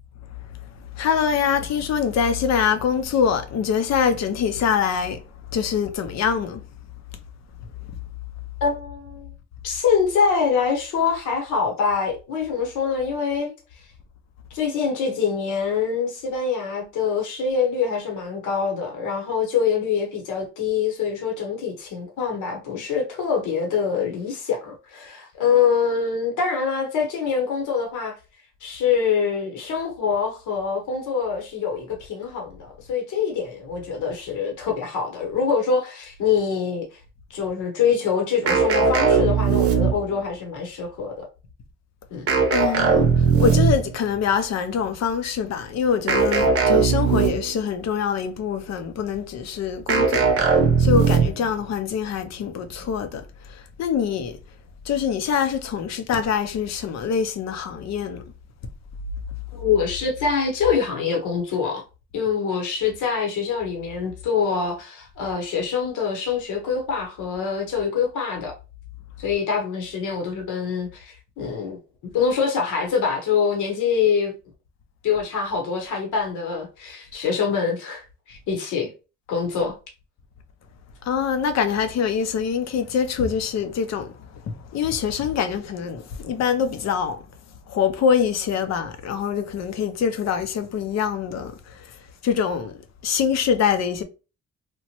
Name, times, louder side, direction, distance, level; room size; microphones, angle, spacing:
voice 1, 0.8-5.2 5.5-6.6 42.5-54.4 54.8-58.2 81.0-87.2 87.7-92.7 93.0-94.0, left 7 dB, 60° left, 0.5 m, -24 dB
voice 2, 8.6-9.3 9.6-13.5 14.5-28.1 28.6-36.9 37.3-41.2 42.1-42.3 59.5-61.8 62.1-68.5 69.2-71.8 72.1-74.3 75.0-78.9 79.3-79.8, left 6 dB, 80° left, 0.9 m, -24 dB
sound 1, 38.5-40.2 42.3-43.9 46.1-47.6 49.9-51.5, right 5 dB, 50° right, 0.7 m, -19 dB
3.0 x 2.1 x 2.8 m
cardioid pair, 90°, 30 cm